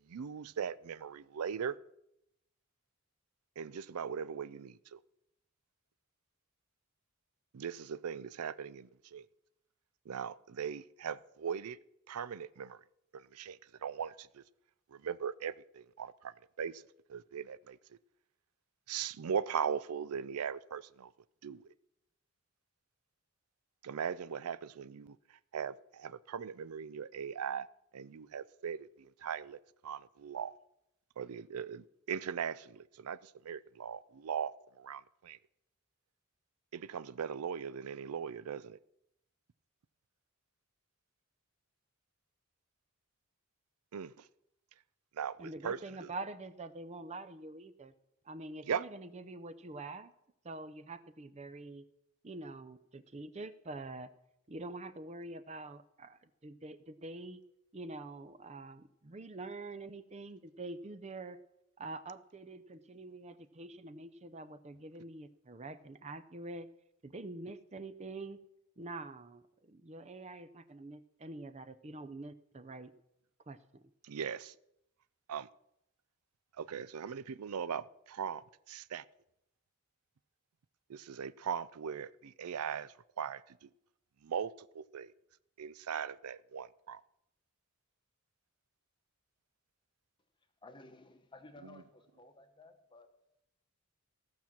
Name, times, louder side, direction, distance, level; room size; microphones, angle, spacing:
voice 1, 0.0-1.8 3.6-5.0 7.5-9.3 10.1-11.8 12.1-12.8 13.1-14.4 14.9-16.8 17.1-17.8 18.9-21.1 21.4-21.6 23.8-25.2 25.5-27.7 27.9-30.5 31.2-35.4 36.7-38.8 43.9-44.3 45.1-46.1 48.7-48.8 74.0-74.5 75.3-75.5 76.6-79.0 80.9-83.7 84.2-85.1 85.6-87.0, right 7 dB, 80° right, 0.4 m, -39 dB
voice 2, 45.4-47.9 48.2-50.1 50.4-51.8 52.2-54.1 54.5-57.4 57.7-61.4 61.8-66.7 67.0-68.4 68.8-72.9 73.5-73.8, right 2 dB, 30° right, 0.5 m, -46 dB
voice 3, 90.6-93.4, left 2 dB, 20° left, 1.0 m, -56 dB
15.5 x 6.0 x 7.2 m
head